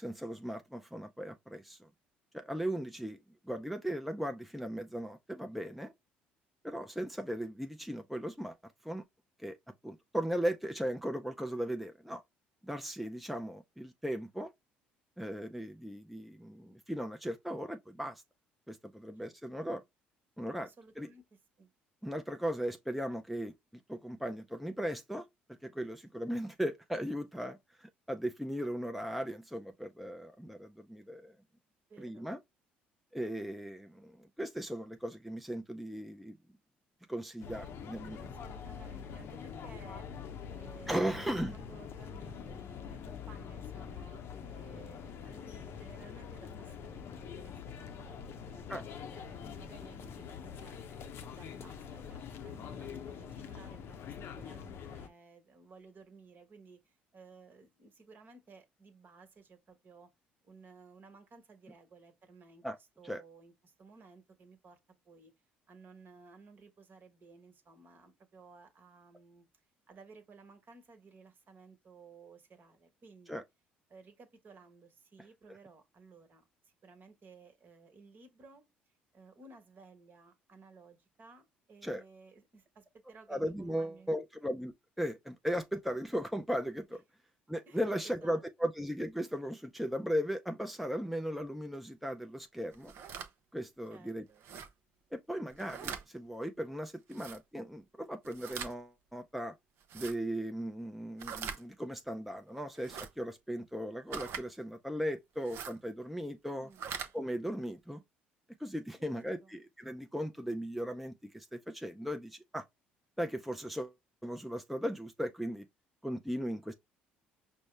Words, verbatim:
senza lo smartphone a poi appresso. Cioè alle undici guardi la tele, la guardi fino a mezzanotte, va bene, però senza avere di vicino poi lo smartphone che appunto torni a letto e c'hai ancora qualcosa da vedere. No, darsi diciamo il tempo, ehm, di di di mhmm, fino a una certa ora e poi basta. Questa potrebbe essere un oro un orario. Ri Assolutamente sì. Un'altra cosa è speriamo che il tuo compagno torni presto, perché quello sicuramente aiuta a definire un orario, insomma, per eh, andare a dormire Vero. prima. Ehm, queste sono le cose che mi sento di di di consigliarti nell'immediato. Ah, Eh, d voglio dormire, quindi, uhm, sicuramente di base c'è proprio un una mancanza di regole per me in ah, cer questo in questo momento che mi porta poi a non a non riposare bene, insomma, proprio a a mhmm, ad avere quella mancanza di rilassamento serale. Quindi, cer uhm, ricapitolando, sì, proverò allora sicuramente, uhm, il libro, uhm, una sveglia analogica cer e s aspetterò che il mio compagno eh, e aspettare il tuo compagno che torna. Ne nella sciagurata esatto. ipotesi che questo non succeda a breve, abbassare almeno la luminosità dello schermo, questo direi Certo. di sì. E poi magari, se vuoi, per una settimana ti mhmm, prova a prendere nota dei mhmm, di come sta andando, no, se a che ora hai spento la cosa, a che ora sei andato a letto, quanto hai dormito, Mh, come hai dormito e così ti magari ti certo. ti rendi conto dei miglioramenti che stai facendo e dici: "Ah, dai che forse sono sulla strada giusta" e quindi continui in ques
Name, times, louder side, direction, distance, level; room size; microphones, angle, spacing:
voice 1, 0.0-1.9 2.3-3.2 3.4-5.9 6.6-8.6 8.8-9.0 9.4-9.6 9.8-12.2 12.6-14.5 15.2-18.2 18.7-19.8 20.4-20.7 21.0-21.1 22.0-23.5 23.9-25.2 25.6-31.3 32.0-32.4 33.1-36.4 37.1-38.3 40.9-41.5 48.7-48.8 62.6-62.8 63.0-63.2 73.3-73.4 81.8-82.0 83.3-87.0 87.5-92.9 93.5-94.2 95.1-99.5 99.9-106.7 107.1-108.0 108.6-112.6 113.2-113.9 114.2-115.6 116.0-116.7, equal, ahead, 0.5 m, -37 dB
voice 2, 20.6-21.7 27.2-27.3 31.9-32.3 38.2-40.1 40.5-60.1 60.4-64.8 65.0-65.3 65.7-69.5 69.9-73.4 73.9-78.7 79.1-84.1 86.9-87.0 87.7-88.4 93.9-94.4 106.5-106.9 108.9-109.5, right 4 dB, 45° right, 1.2 m, -57 dB
sound 1, 37.4-55.1, left 7 dB, 55° left, 0.6 m, -45 dB
sound 2, 92.7-93.3 94.4-94.7 95.5-96.0 97.1-97.4 98.2-98.7 99.8-100.2 101.2-101.6 102.7-103.1 104.1-104.4 105.4-105.8 106.6-107.1, right 7 dB, 60° right, 0.7 m, -42 dB
5.2 x 2.1 x 3.2 m
hypercardioid pair, 60°, 5 cm